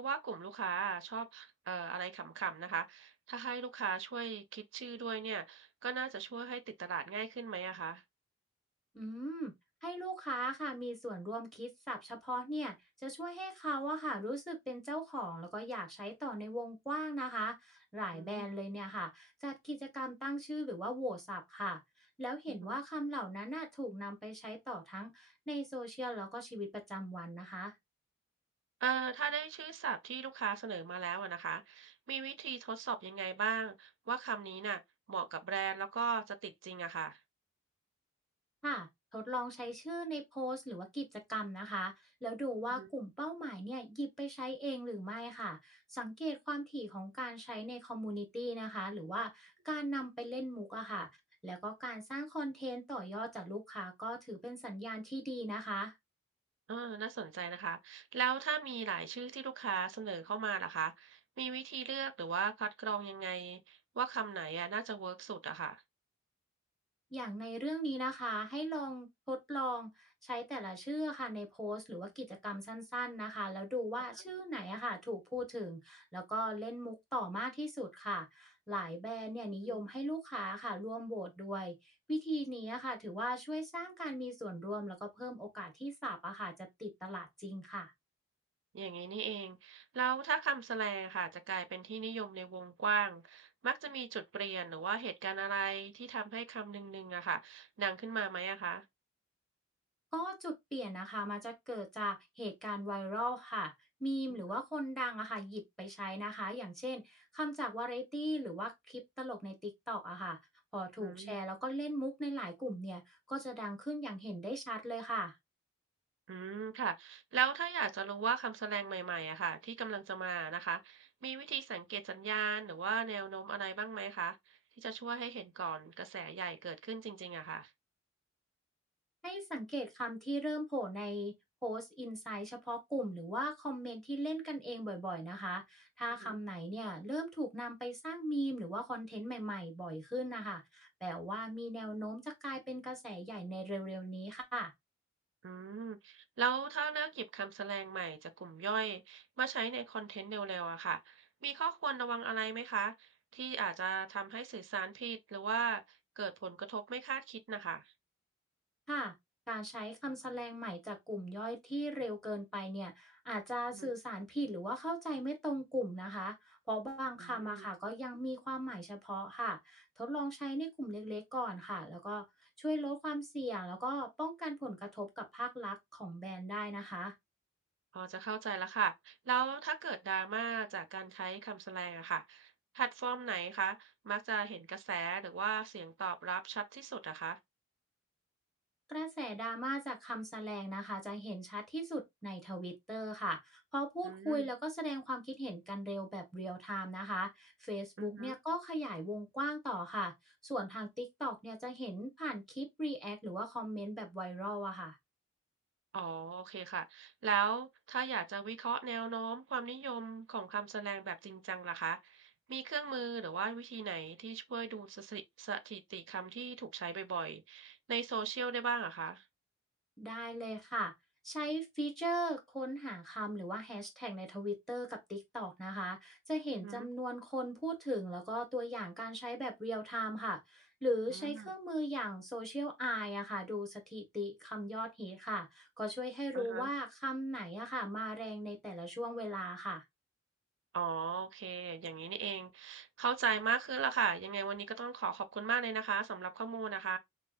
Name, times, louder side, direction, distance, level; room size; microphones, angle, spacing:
voice 1, 0.0-8.0 18.1-18.5 22.5-22.8 28.8-34.8 35.1-37.2 42.7-42.9 56.7-65.8 79.7-79.8 88.7-98.8 104.3-104.4 111.0-111.4 116.3-124.4 124.8-127.7 136.2-136.4 145.4-155.8 156.2-157.8 163.7-163.9 167.2-167.7 177.9-187.4 194.0-194.5 198.0-198.3 205.9-219.2 226.6-226.9 231.1-231.5 236.3-236.7 240.7-247.0, right 6 dB, 70° right, 0.5 m, -37 dB
voice 2, 8.9-9.5 9.8-12.7 13.0-21.8 22.2-27.7 38.6-41.9 42.2-51.1 51.4-55.9 67.1-69.9 70.2-81.7 82.1-87.9 100.1-103.7 104.0-110.4 110.7-115.3 129.2-131.4 131.6-144.7 158.9-159.1 159.5-172.3 172.6-177.1 188.9-200.1 200.4-205.0 220.0-220.9 221.2-239.8, equal, ahead, 1.2 m, -39 dB
5.5 x 2.3 x 2.5 m
head